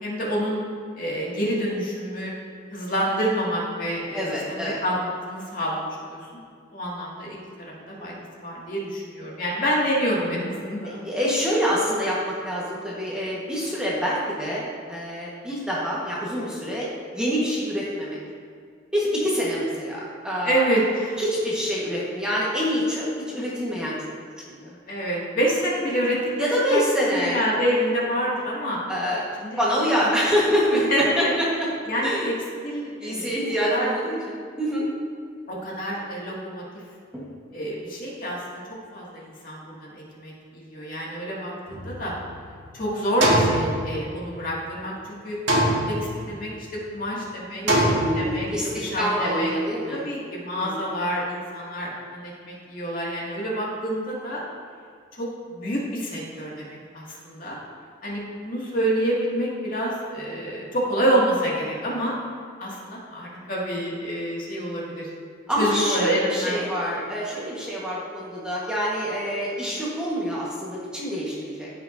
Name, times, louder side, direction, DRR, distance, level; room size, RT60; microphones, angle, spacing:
voice 1, 0.0-0.6 1.0-2.3 2.7-6.3 6.7-11.0 20.4-21.2 24.9-26.8 27.1-28.8 29.4-29.6 30.7-31.3 31.9-32.3 32.6-33.4 33.7-33.9 35.5-36.6 37.5-38.6 38.9-42.1 42.7-45.4 45.9-49.5 49.9-54.4 55.1-57.6 58.0-62.1 62.6-65.1 65.6-66.6, equal, 45° left, -5 dB, 2.2 m, -27 dB
voice 2, 4.1-4.8 8.0-8.2 10.8-16.9 17.1-18.2 18.9-20.6 21.2-23.9 24.4-24.7 26.4-27.4 28.9-29.2 29.6-31.5 32.0-32.3 33.0-34.9 37.1-37.3 47.6-50.1 50.5-50.8 65.5-71.7, equal, 5° right, -7 dB, 1.4 m, -26 dB
sound 1, 41.7-42.6 43.2-44.5 45.5-46.4 47.7-48.6, right 1 dB, 70° right, 1.8 m, -23 dB
15.0 x 5.9 x 2.7 m, 2.2 s
head